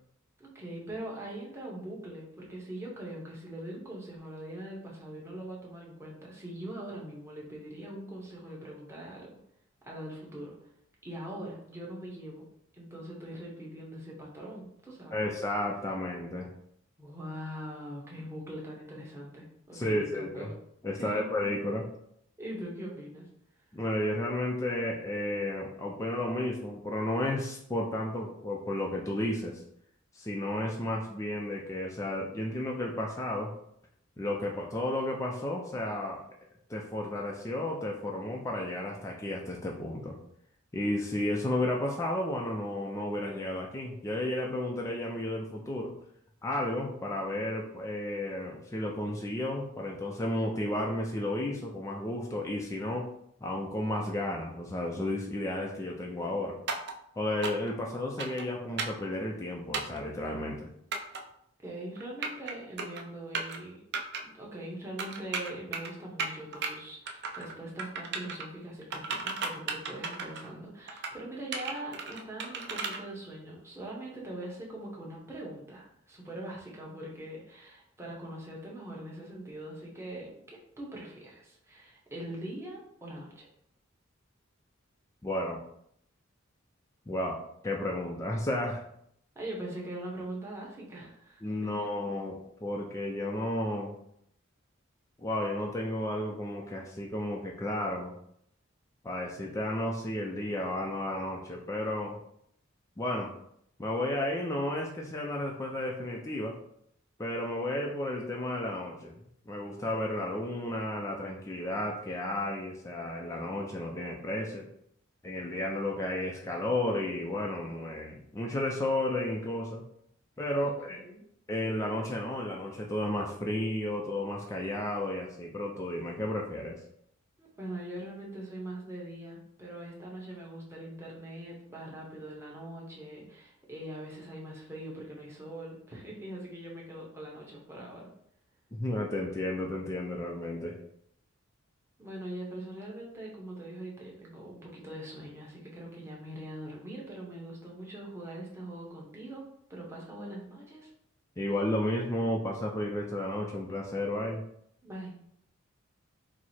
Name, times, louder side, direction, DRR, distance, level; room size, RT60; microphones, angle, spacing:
voice 1, 0.4-9.3 9.8-10.5 11.0-12.4 12.7-15.2 17.0-20.5 21.0-21.3 22.4-23.3 61.6-63.8 64.4-83.5 89.3-91.7 120.6-121.2 127.4-138.1 142.0-150.9 154.8-155.1, right 1 dB, 15° right, -3 dB, 0.9 m, -42 dB
voice 2, 15.1-16.5 19.7-20.5 20.8-21.9 23.7-29.6 30.1-33.5 34.2-36.2 36.7-40.2 40.7-45.9 46.4-53.1 53.4-56.6 57.2-60.7 85.2-85.6 87.1-87.4 87.6-88.8 91.4-93.9 95.2-98.1 99.0-102.2 103.0-103.3 103.8-106.5 107.2-109.1 109.5-114.7 115.2-119.8 120.4-121.0 121.5-126.8 138.7-140.7 151.4-154.4, left 1 dB, 15° left, -1 dB, 0.4 m, -32 dB
sound 1, 56.7-56.9 57.4-57.7 58.2-58.4 58.8-59.0 59.7-60.0 60.9-61.2 62.0-62.5 62.8-63.0 63.3-63.6 63.9-64.2 65.0-65.9 66.2-66.7 67.1-67.5 67.8-68.4 68.9-70.5 70.9-71.1 71.5-73.0, right 4 dB, 55° right, 0.5 m, -34 dB
4.6 x 2.0 x 4.2 m, 0.73 s
head